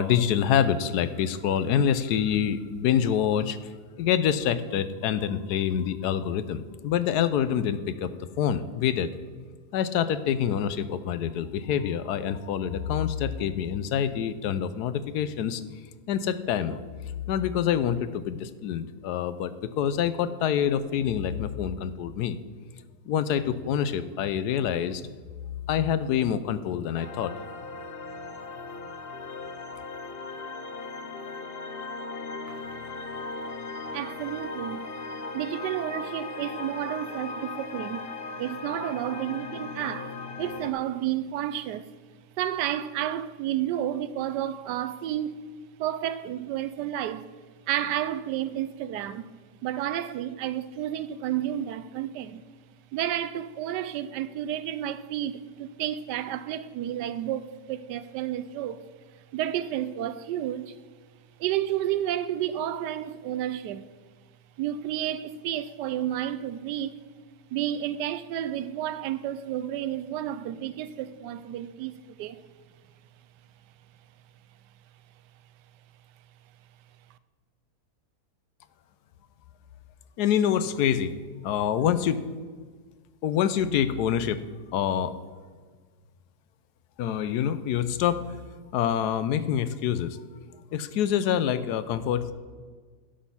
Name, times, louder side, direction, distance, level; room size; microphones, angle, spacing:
voice 1, 0.0-3.6 4.0-8.1 8.4-9.1 9.7-15.6 16.1-16.8 17.3-22.4 23.1-25.0 25.7-27.3 80.2-81.1 81.4-82.2 83.2-84.4 84.7-85.1 87.0-88.2 88.7-90.2 90.7-92.3, left 9 dB, 75° left, 1.1 m, -26 dB
sound 1, 26.9-40.7, left 3 dB, 55° left, 0.6 m, -37 dB
voice 2, 33.9-34.9 35.3-38.1 38.4-41.9 42.4-45.5 45.8-47.3 47.7-49.3 49.6-52.4 52.9-58.8 59.3-60.8 61.4-63.9 64.6-67.0 67.5-72.4, right 11 dB, 85° right, 1.2 m, -31 dB
11.5 x 6.3 x 5.6 m
omnidirectional pair, 1.8 m